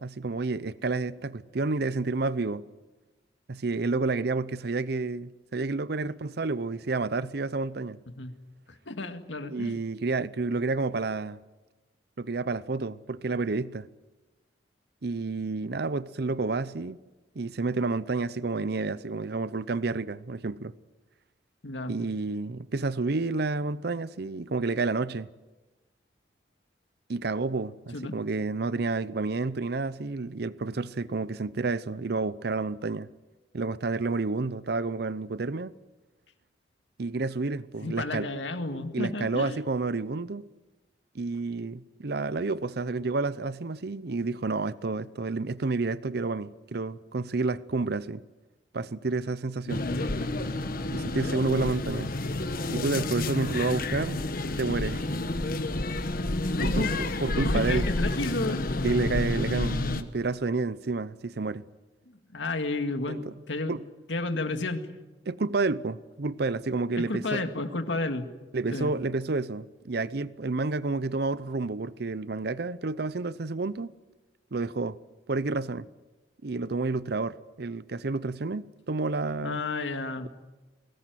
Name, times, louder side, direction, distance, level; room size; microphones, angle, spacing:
voice 1, 0.0-2.7 3.5-8.0 9.5-11.4 12.2-13.9 15.0-17.0 17.4-20.7 21.9-25.3 27.1-33.1 33.5-35.7 37.0-38.3 38.9-40.5 41.1-48.2 48.7-49.8 50.9-52.1 52.7-54.2 54.6-55.1 56.6-57.9 58.8-61.6 63.1-63.3 63.7-63.8 65.3-67.4 68.5-73.9 74.5-75.0 75.3-75.9 76.4-79.6, right 3 dB, 60° right, 0.7 m, -30 dB
voice 2, 8.9-9.7 21.6-22.0 27.9-28.2 37.8-39.6 49.7-50.3 56.5-57.0 57.4-58.6 62.3-63.8 64.1-64.9 67.1-68.3 68.7-68.9 79.4-80.3, left 2 dB, 90° left, 2.0 m, -32 dB
sound 1, 49.7-60.0, left 2 dB, 50° left, 1.3 m, -30 dB
22.0 x 18.5 x 9.3 m
head